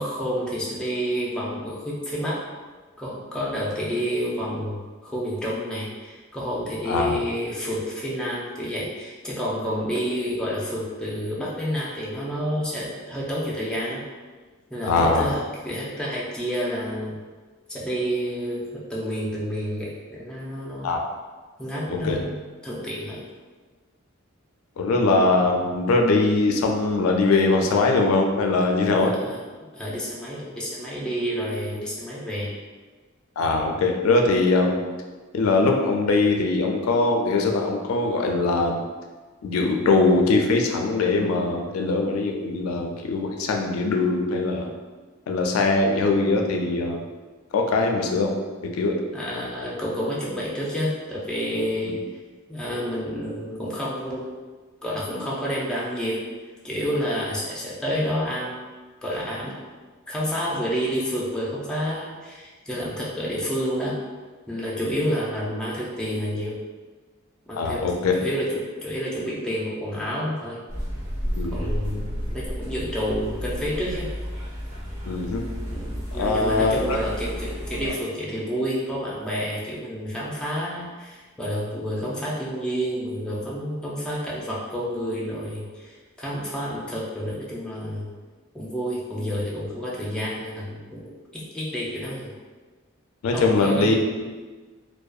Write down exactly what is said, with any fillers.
Hôm thì sẽ đi vòng ở phía, phía Bắc, có, có đợt thì đi vòng khu miền Trung này, có hôm thì À, đi phượt phía Nam kiểu vậy. Chứ còn còn đi gọi là phượt từ Bắc đến Nam thì nó nó sẽ hơi tốn nhiều thời gian á. Nên là tớ tớ, à, tớ hay chia là sẽ đi từng miền từng miền vậy để nó, nó, nó à, ngắn, nó ok. thuận tiện hơn. Còn rất là rất đi xong là đi về bằng xe máy được không hay là như thế nào á? Ờ, ờ, đi xe máy đi xe máy đi rồi đi xe máy về. À, ok. Rồi thì um, ý là lúc ông đi thì ông có kiểu sao ta, ông có gọi là dự trù chi phí sẵn để mà để lỡ mà ví dụ như là kiểu quay xanh giữa đường hay là hay là xe hư gì đó thì uh, có cái mà sửa không thì kiểu vậy. À, cũng cũng có chuẩn bị trước chứ, tại vì à, mình cũng không gọi là cũng không có đem làm nhiều, chủ yếu là sẽ, sẽ tới đó ăn, gọi là ăn khám phá, vừa đi đi phượt vừa khám phá chưa làm thực ở địa phương đó. Nên là chủ yếu là, là mang theo tiền là nhiều, mang theo À, ok. chủ yếu là chủ, chủ yếu là chuẩn bị tiền và quần áo thôi. Ừ. Còn nói chung cũng dự trù kinh phí trước chứ. Ừ. Ừ. nhưng, nhưng mà nói chung À, là kiểu, kiểu, kiểu đi phượt vậy thì vui, có bạn bè kiểu mình khám phá, và là vừa khám phá thiên nhiên vừa khám, khám phá cảnh vật con người, rồi khám phá ẩm thực, rồi nói chung là cũng vui. Còn giờ thì cũng không có thời gian nên là cũng ít ít đi kiểu đó. nói chung Ông là đi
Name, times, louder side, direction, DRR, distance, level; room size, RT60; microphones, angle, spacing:
voice 1, 0.0-2.5 3.0-14.0 14.7-17.2 17.7-20.9 21.6-22.4 22.6-23.3 28.9-32.5 49.1-52.0 52.5-54.3 54.8-56.2 56.6-58.6 59.0-59.5 60.1-64.0 64.5-66.6 67.5-70.6 71.5-74.1 75.7-88.1 88.5-92.3 93.3-93.9, equal, 5° left, -6 dB, 0.4 m, -29 dB
voice 2, 6.9-7.2 14.8-15.3 20.8-21.0 21.9-22.2 24.8-29.1 33.4-34.8 35.3-38.8 39.4-44.7 45.3-47.0 47.5-48.3 48.7-49.0 51.9-52.0 67.6-68.2 71.4-71.6 75.1-75.4 76.1-77.0 77.8-77.9 93.2-94.0, left 3 dB, 85° left, 2 dB, 0.3 m, -21 dB
sound 1, 70.7-77.9, equal, 80° right, 1.0 m, -32 dB
2.6 x 2.2 x 2.3 m, 1.3 s
head